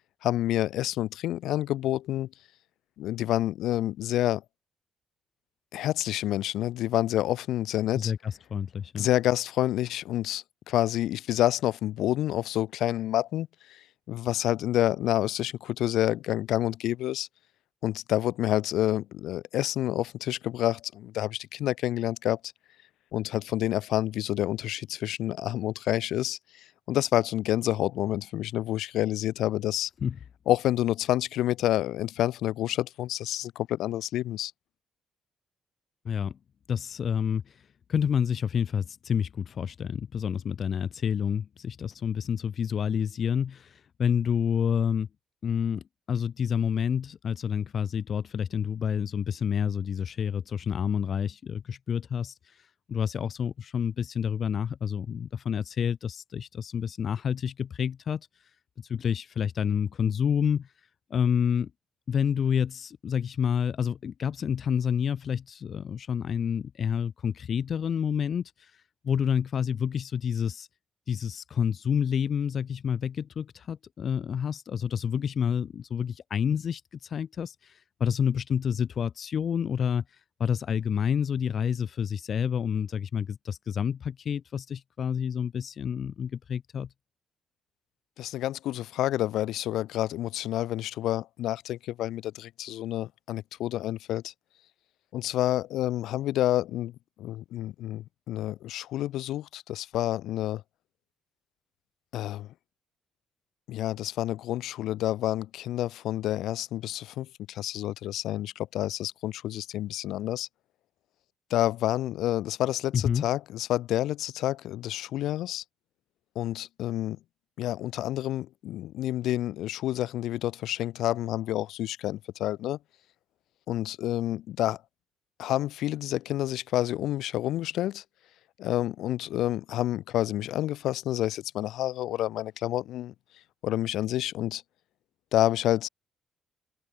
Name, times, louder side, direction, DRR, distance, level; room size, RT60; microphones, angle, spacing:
voice 1, 0.2-2.3 3.0-4.4 5.7-8.1 9.0-17.3 17.8-22.4 23.1-29.9 30.5-34.5 88.2-94.3 95.1-100.6 102.1-102.5 103.7-110.5 111.5-115.6 116.4-117.2 117.6-122.8 123.7-124.8 125.4-128.0 128.6-133.1 133.6-134.6 135.3-135.9, left 14 dB, 85° left, 1.8 m, -28 dB
voice 2, 7.9-9.1 30.0-30.2 36.0-36.4 36.7-37.6 37.9-45.1 45.4-58.3 58.8-60.7 61.1-61.7 62.1-70.7 71.1-80.0 80.4-86.9 112.9-113.3, left 8 dB, 55° left, 3.9 m, -29 dB
open air
cardioid pair, 90°, 0 cm